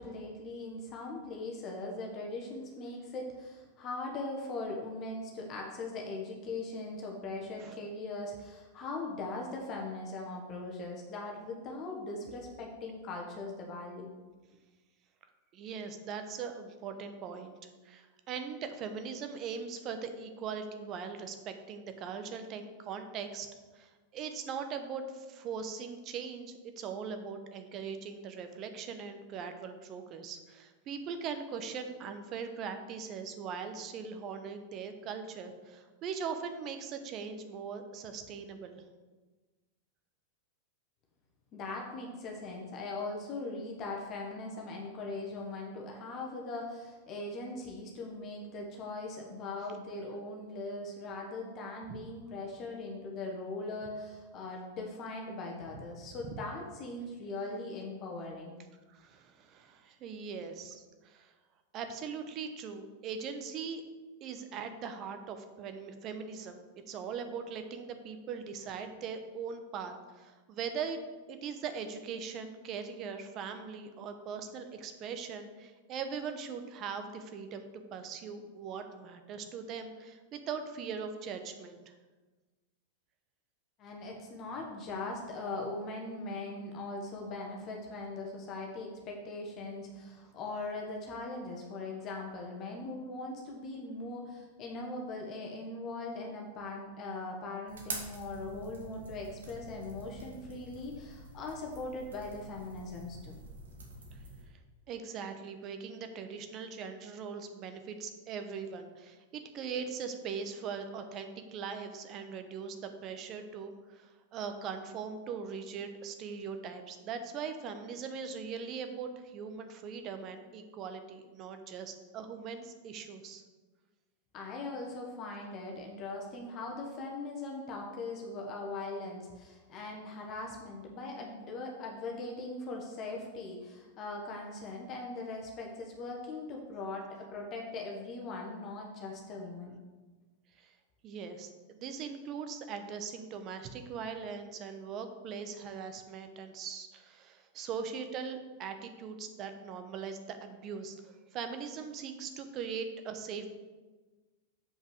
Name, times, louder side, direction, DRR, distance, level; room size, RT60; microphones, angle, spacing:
voice 1, 0.0-14.1 41.5-58.6 83.8-103.4 124.3-139.8, left 2 dB, 35° left, 0 dB, 1.3 m, -40 dB
voice 2, 15.5-17.6 17.8-23.5 23.7-38.8 51.9-52.0 56.2-56.4 58.9-61.3 61.7-63.8 64.2-71.0 71.3-81.8 104.9-123.4 140.6-140.7 141.0-153.5, right 6 dB, 40° right, 8 dB, 1.0 m, -40 dB
sound 1, 97.7-104.4, right 2 dB, 75° right, 1.5 m, -46 dB
7.5 x 5.4 x 4.9 m, 1.3 s
figure-of-eight pair, 95°, 0 cm